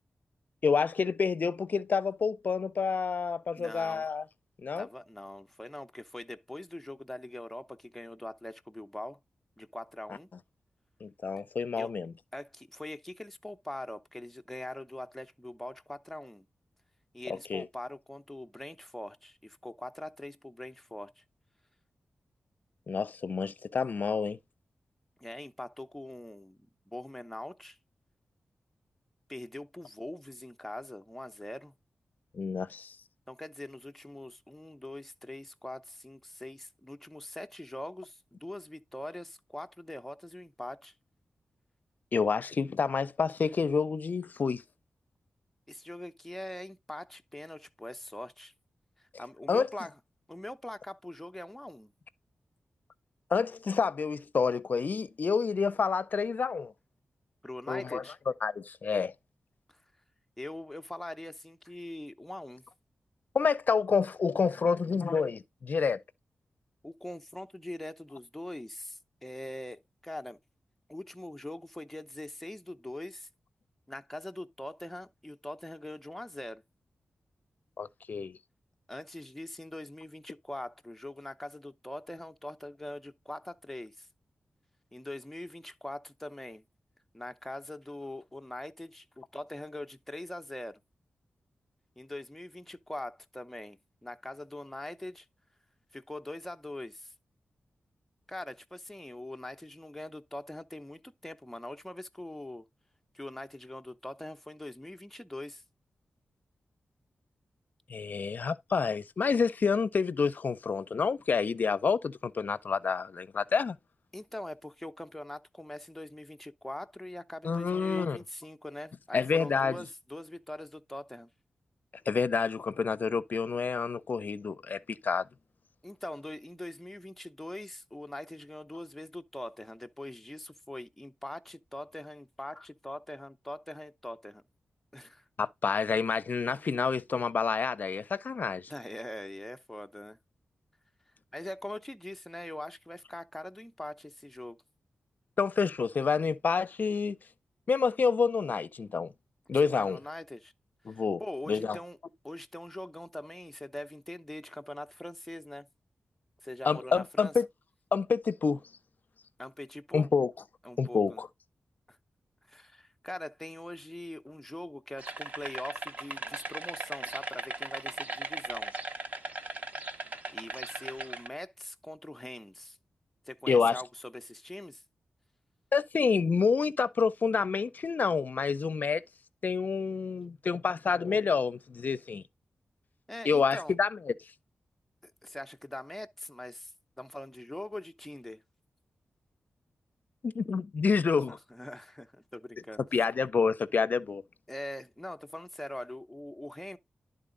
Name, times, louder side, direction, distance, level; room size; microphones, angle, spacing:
voice 1, 0.6-4.2 4.6-4.9 11.0-12.1 17.5-17.7 22.9-24.4 32.3-33.0 42.1-44.6 49.5-49.7 53.3-56.7 57.7-59.1 63.3-66.0 77.8-78.4 107.9-113.8 117.4-118.2 119.1-119.8 122.1-125.3 135.4-138.7 145.4-147.2 147.7-149.1 149.5-150.0 150.9-151.2 151.5-151.8 156.7-157.5 157.9-158.6 159.9-160.3 160.8-161.3 173.5-173.8 175.7-179.0 179.4-182.2 183.2-184.1 190.2-191.4 192.9-194.2, left 5 dB, 55° left, 0.5 m, -28 dB
voice 2, 3.6-4.1 4.8-9.2 9.6-10.3 11.8-11.9 12.3-16.5 17.1-21.2 25.2-26.6 26.9-27.8 29.3-31.7 33.3-40.9 45.7-48.5 49.0-49.9 50.3-51.9 57.4-58.2 59.7-59.8 60.4-62.6 66.8-70.4 70.9-73.3 73.9-76.6 78.9-84.1 84.9-86.6 87.1-90.8 92.0-95.3 95.9-97.1 98.3-102.6 103.1-105.6 114.1-121.3 125.8-134.4 134.9-135.2 136.5-136.7 138.7-140.2 141.3-144.6 149.6-150.5 150.9-152.0 152.2-155.7 156.4-157.3 159.4-160.1 160.6-161.2 161.9-162.0 162.5-168.7 170.3-172.8 173.3-174.8 183.1-183.7 185.0-188.4 191.3-192.8 194.5-196.8, left 1 dB, 5° left, 0.6 m, -42 dB
sound 1, 165.0-171.3, right 2 dB, 45° right, 0.9 m, -38 dB
11.0 x 3.8 x 3.8 m
wide cardioid pair, 120°, 4 cm